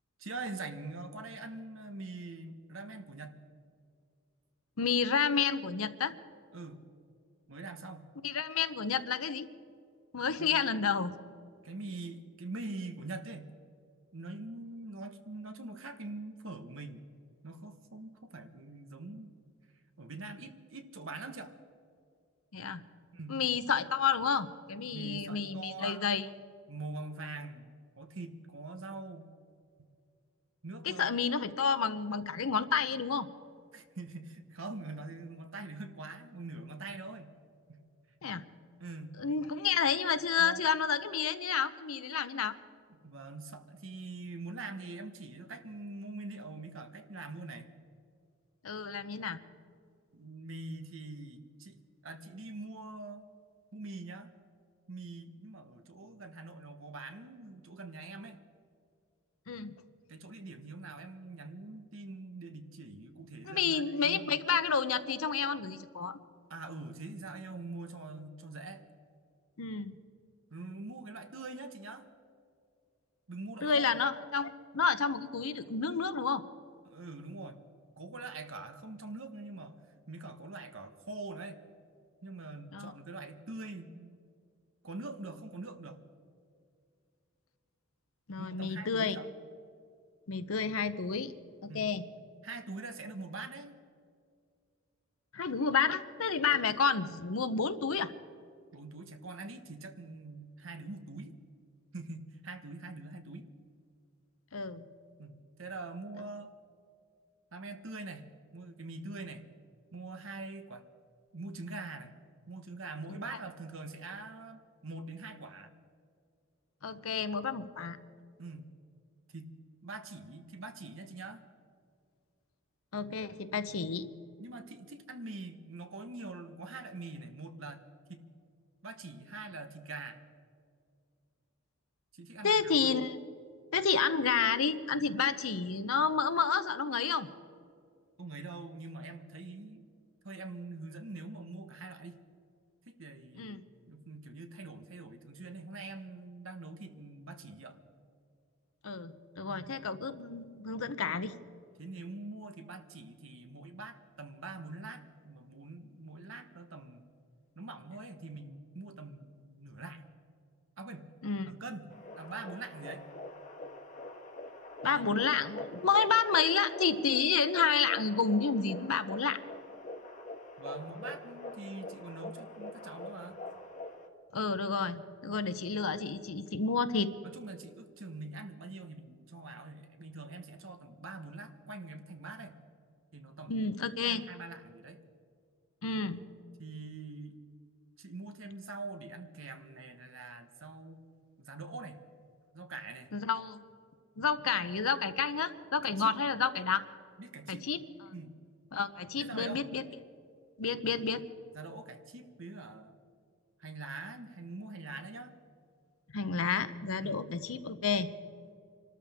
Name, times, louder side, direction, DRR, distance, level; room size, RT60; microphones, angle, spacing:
voice 1, 0.2-3.4 6.5-6.8 7.5-8.1 10.4-10.6 11.6-13.5 14.1-17.0 17.4-19.3 20.0-21.5 23.1-23.4 24.9-26.0 26.7-27.7 28.0-29.3 30.6-31.2 33.7-37.3 37.7-37.8 38.8-39.2 40.4-40.6 43.0-47.7 50.1-51.8 52.0-53.2 53.7-54.3 54.9-58.4 60.1-64.4 66.5-68.8 70.5-72.1 73.3-73.9 76.8-77.6 78.0-79.8 80.1-81.6 82.2-84.2 84.8-86.0 88.4-89.3 91.7-91.9 92.4-93.8 98.7-101.3 101.9-103.5 105.2-106.5 107.5-108.3 108.5-109.4 109.9-110.8 111.3-112.1 112.5-115.7 118.4-118.7 119.3-119.5 119.8-121.4 124.4-127.8 128.1-128.3 128.8-130.2 132.1-132.9 138.2-139.8 140.2-142.2 142.9-143.6 143.9-147.8 149.5-149.7 151.8-157.0 157.6-160.0 160.8-161.1 161.4-163.1 164.9-165.1 170.6-173.4 177.2-182.6 183.1-183.7 184.0-185.0 186.6-187.4 188.0-191.0 191.4-192.0 192.5-193.1 195.8-196.1 197.2-197.7 198.1-198.4 199.2-199.7 201.5-203.0 203.6-205.4 207.0-207.2, right 3 dB, 75° right, 8 dB, 1.2 m, -44 dB
voice 2, 4.8-6.1 8.2-9.5 10.1-11.1 22.5-22.8 23.3-26.3 30.9-33.3 38.2-38.4 39.2-42.5 48.6-49.4 59.5-59.7 63.5-66.2 69.6-70.0 73.6-76.4 82.7-82.9 88.3-89.2 90.3-91.3 91.6-92.1 95.3-98.1 104.5-104.9 116.8-118.0 122.9-124.1 132.4-133.2 133.7-137.3 143.4-143.6 148.8-151.3 161.2-161.5 164.8-169.4 174.3-177.1 183.5-184.2 185.8-186.2 193.1-193.6 194.2-196.8 197.5-197.8 198.7-199.8 200.6-201.2 206.1-208.1, left 6 dB, 90° left, 12 dB, 0.8 m, -30 dB
sound 1, 161.9-174.1, left 2 dB, 35° left, 1.4 m, -45 dB
26.0 x 13.0 x 3.6 m, 2.3 s
head